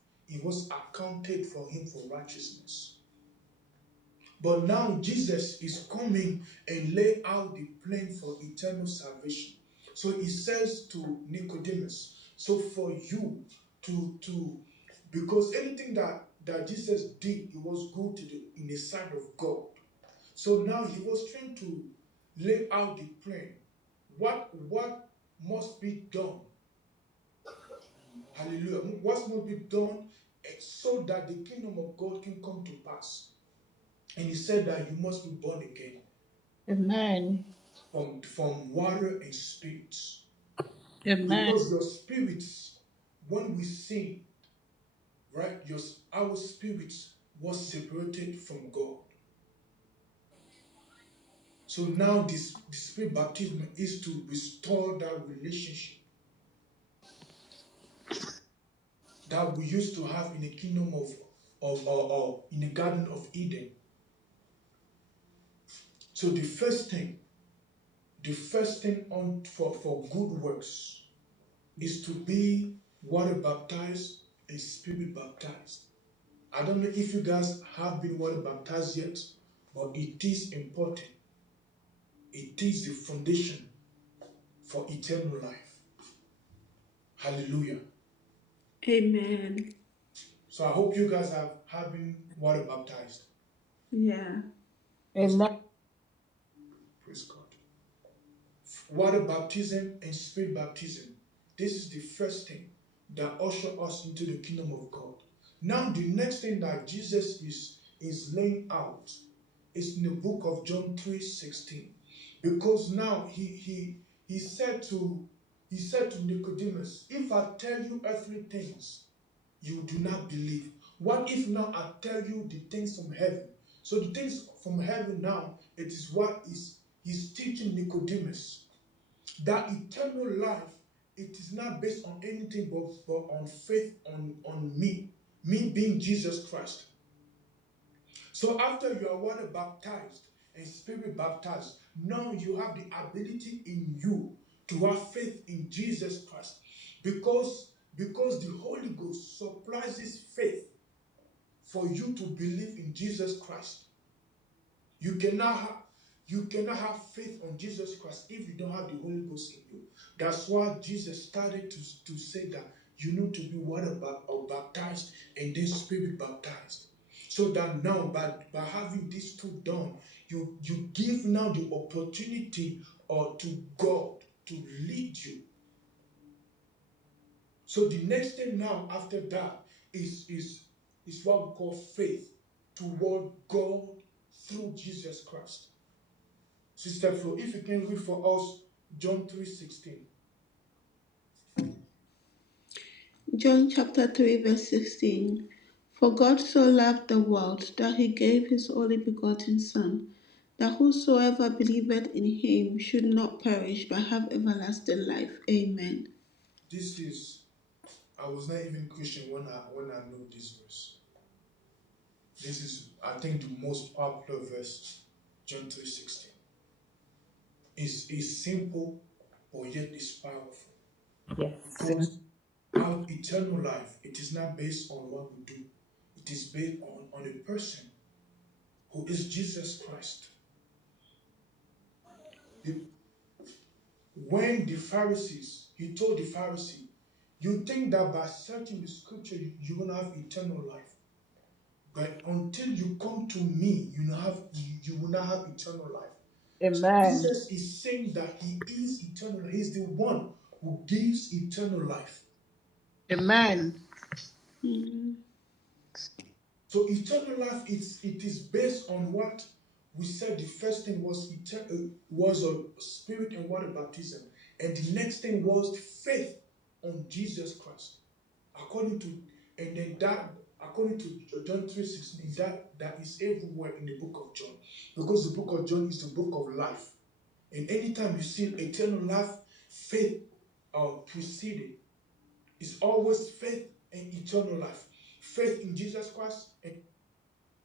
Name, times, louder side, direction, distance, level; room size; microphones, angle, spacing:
voice 1, 0.3-2.9 3.2-3.3 4.2-9.5 9.8-13.6 13.8-14.5 14.9-19.6 20.0-21.9 22.4-23.5 24.1-25.0 25.4-26.4 28.3-30.0 30.4-33.3 34.1-36.0 37.9-40.2 41.3-42.7 43.2-44.1 45.3-47.1 47.3-49.0 51.7-55.9 59.3-61.2 61.6-63.7 65.7-65.8 66.1-67.1 68.2-71.0 71.8-72.7 73.0-74.2 74.5-75.8 76.5-79.3 79.7-81.1 82.1-83.6 84.1-86.1 87.2-87.8 90.1-93.2 95.2-95.3 96.5-97.4 98.2-98.3 98.7-101.1 101.6-102.6 103.1-105.1 105.4-109.3 109.7-113.9 114.3-115.2 115.7-119.0 119.6-126.7 127.0-128.6 129.3-130.7 131.2-135.0 135.4-136.8 138.1-140.2 140.5-144.3 144.7-147.6 147.9-150.6 151.7-153.8 155.0-155.8 156.3-162.7 163.0-166.8 167.1-174.1 174.5-175.4 176.2-176.3 177.7-180.6 181.1-182.2 182.8-183.9 184.3-185.6 186.8-188.5 188.9-190.0 206.7-207.4 207.9-210.9 212.4-215.0 215.5-216.3 217.8-218.9 219.5-220.6 221.8-222.1 222.8-225.6 226.3-227.8 228.9-230.2 232.6-232.8 233.4-233.6 234.1-236.8 237.4-240.8 241.9-246.1 247.0-250.3 250.6-252.2 256.7-259.5 259.9-266.3 266.8-267.9 268.5-270.3 270.6-276.9 277.5-280.1 280.7-281.7 282.6-283.6 283.9-286.7, right 3 dB, 80° right, 6.7 m, -33 dB
voice 2, 27.5-27.8 36.7-37.4 41.0-41.5 58.1-58.4 95.1-95.5 221.4-221.5 222.0-222.1 222.7-222.8 246.6-247.2 253.1-253.7 254.2-254.3 255.9-256.1, equal, ahead, 1.2 m, -26 dB
voice 3, 88.8-89.7 93.9-94.5 191.6-191.8 192.7-195.4 196.0-200.0 200.6-206.0 254.6-255.2, left 5 dB, 60° left, 2.3 m, -26 dB
14.5 x 13.5 x 4.0 m
wide cardioid pair, 170°, 19 cm